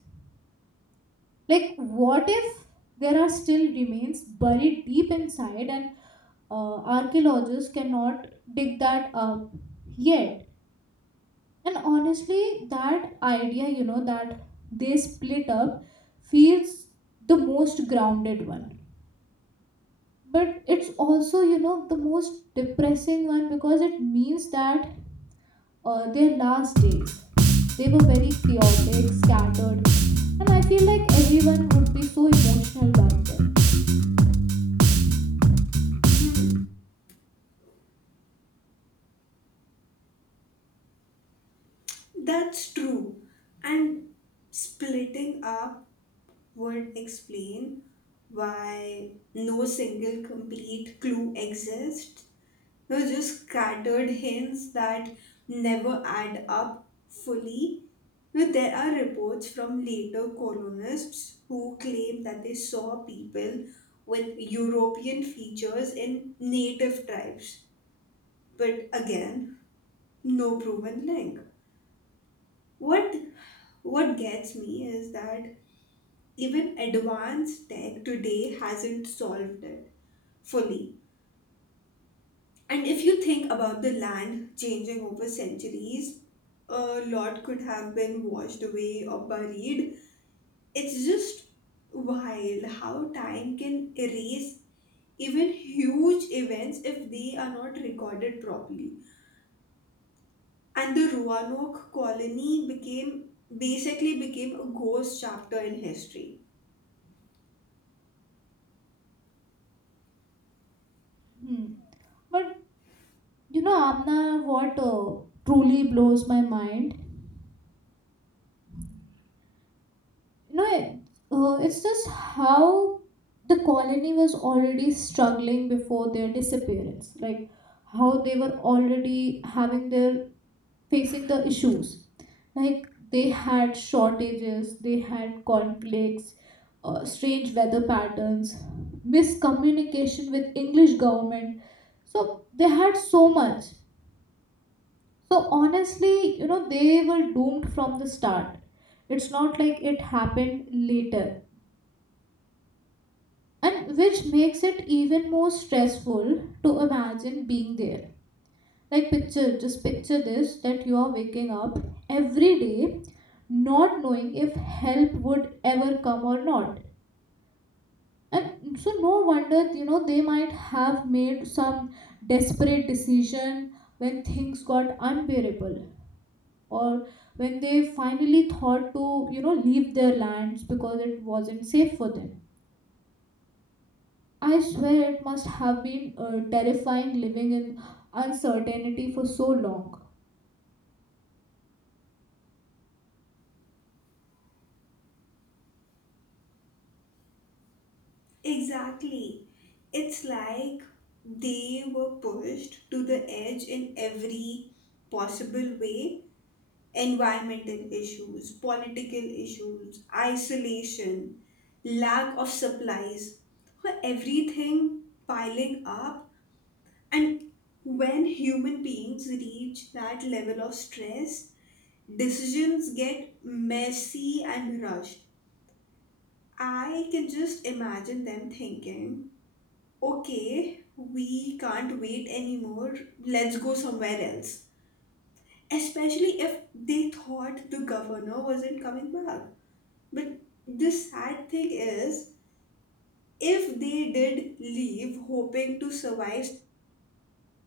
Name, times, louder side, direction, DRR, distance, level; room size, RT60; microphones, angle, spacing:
voice 1, 1.5-2.5 3.0-5.9 6.5-8.1 8.5-9.4 10.0-10.3 11.6-14.3 14.7-15.7 16.3-16.6 17.2-18.7 20.3-22.3 22.6-24.8 25.8-27.1 27.8-29.8 30.4-33.5 111.4-111.7 112.3-112.5 113.5-115.1 115.5-117.2 118.7-118.9 120.5-121.0 121.3-122.9 123.4-126.9 127.2-127.4 127.9-130.2 130.9-131.9 132.5-132.7 133.1-136.1 136.8-141.5 142.1-142.3 142.5-143.7 145.3-148.4 149.1-151.3 153.6-158.0 158.9-163.0 163.5-166.7 168.3-173.7 174.0-175.8 176.7-177.0 177.4-182.3 184.4-189.9, right 1 dB, 20° right, 4 dB, 2.6 m, -24 dB
Bass guitar, 26.8-27.1 27.4-32.1 32.3-36.6, right 3 dB, 80° right, 0.9 m, -20 dB
voice 2, 36.2-36.5 41.9-43.2 43.6-44.0 44.5-45.8 46.5-47.8 48.3-52.1 52.9-55.1 55.5-56.8 57.3-57.8 58.3-63.7 64.1-67.6 68.6-69.4 70.2-71.4 72.8-75.5 76.4-79.8 80.5-80.9 82.7-86.1 86.7-89.9 90.7-91.4 91.9-94.5 95.2-99.0 100.7-103.2 103.5-106.3 198.4-199.4 199.9-200.9 201.2-204.6 205.1-206.2 206.9-211.3 211.8-213.3 213.8-215.0 215.3-216.2 217.1-217.4 217.8-221.4 222.1-225.1 226.6-229.2 230.0-234.6 235.7-239.5 240.1-240.4 240.7-242.2 243.4-246.5, left 2 dB, 45° left, 4 dB, 2.9 m, -30 dB
18.0 x 14.0 x 3.1 m, 0.29 s
head